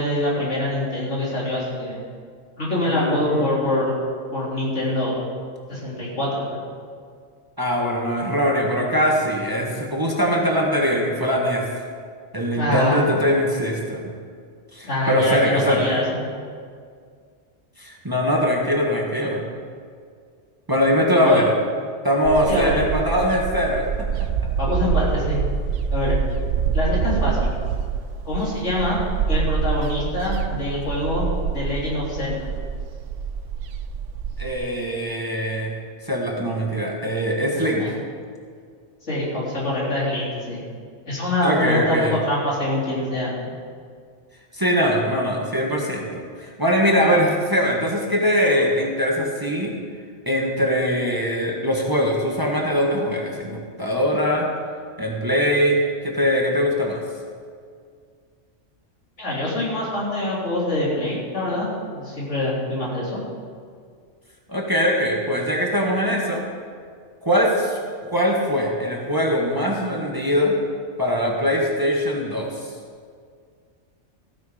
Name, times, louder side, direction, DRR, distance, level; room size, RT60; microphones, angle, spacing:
voice 1, 0.0-2.0 2.6-3.9 4.3-5.2 5.7-6.6 12.5-13.0 14.8-16.2 21.3-21.4 22.5-22.8 24.5-25.4 25.9-26.1 26.7-27.5 28.3-29.0 29.3-32.5 37.8-37.9 39.1-40.6 41.0-43.4 59.2-63.2, left 1 dB, 80° left, -7 dB, 3.9 m, -24 dB
voice 2, 2.9-3.4 7.6-11.7 12.3-14.0 14.7-16.0 17.8-19.4 20.7-21.5 22.0-23.9 34.4-35.8 36.0-37.9 41.4-42.2 44.5-49.7 50.2-54.5 55.0-57.0 64.5-66.4 67.2-67.8 68.1-70.6 71.0-72.7, equal, 20° right, -1 dB, 1.4 m, -22 dB
sound 1, 22.3-34.5, right 6 dB, 90° right, 1.0 m, -26 dB
15.0 x 9.2 x 5.1 m, 2.1 s
omnidirectional pair, 1.2 m